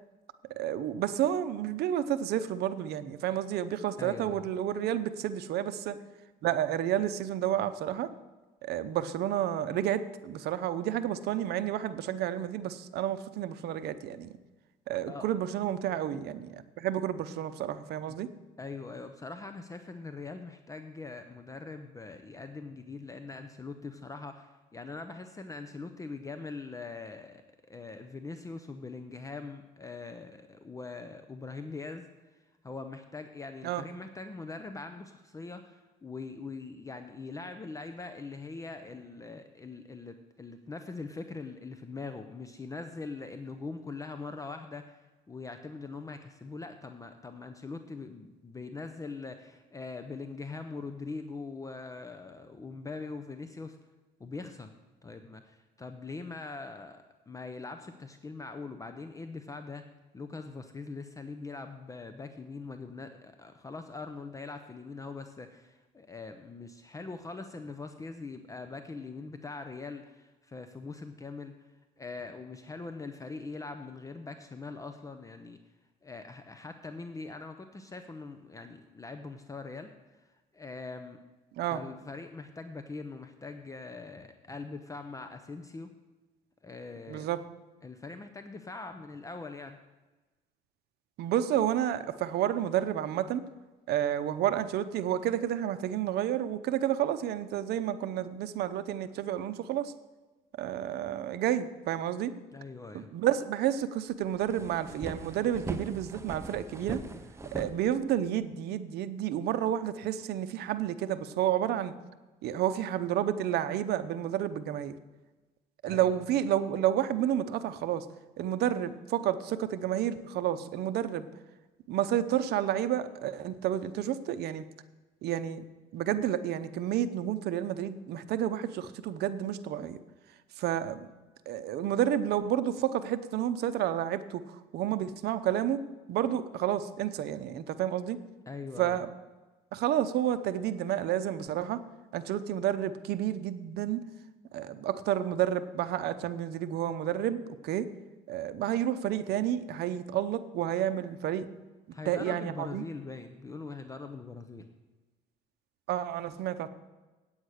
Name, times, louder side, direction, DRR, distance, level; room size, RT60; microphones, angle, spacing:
voice 1, 0.5-6.0 6.4-8.1 8.6-14.3 14.9-18.3 33.6-33.8 81.6-81.8 87.1-87.4 91.2-93.4 93.9-99.9 100.6-102.3 102.9-107.0 107.5-111.9 112.4-115.0 115.8-118.1 118.4-121.3 121.9-124.6 125.2-125.6 125.9-130.0 130.6-131.1 131.5-135.8 136.1-138.2 138.8-139.1 139.7-141.8 142.1-144.0 144.5-147.9 148.3-151.5 152.1-152.8 155.9-156.7, right 11 dB, 70° right, 12 dB, 0.7 m, -30 dB
voice 2, 4.0-4.5 15.1-15.3 18.6-27.4 27.7-32.1 32.6-45.0 45.3-53.8 54.2-54.7 55.0-59.8 60.1-71.5 72.0-75.6 76.0-79.9 80.5-81.2 81.7-85.9 86.6-87.3 87.8-89.8 102.5-103.1 115.9-116.2 138.5-139.0 151.9-154.7, left 3 dB, 20° left, 8 dB, 0.7 m, -42 dB
sound 1, 103.8-103.9 104.2-108.5, right 2 dB, 15° right, 0.8 m, -40 dB
8.8 x 8.2 x 6.4 m, 1.2 s
cardioid pair, 110°, 17 cm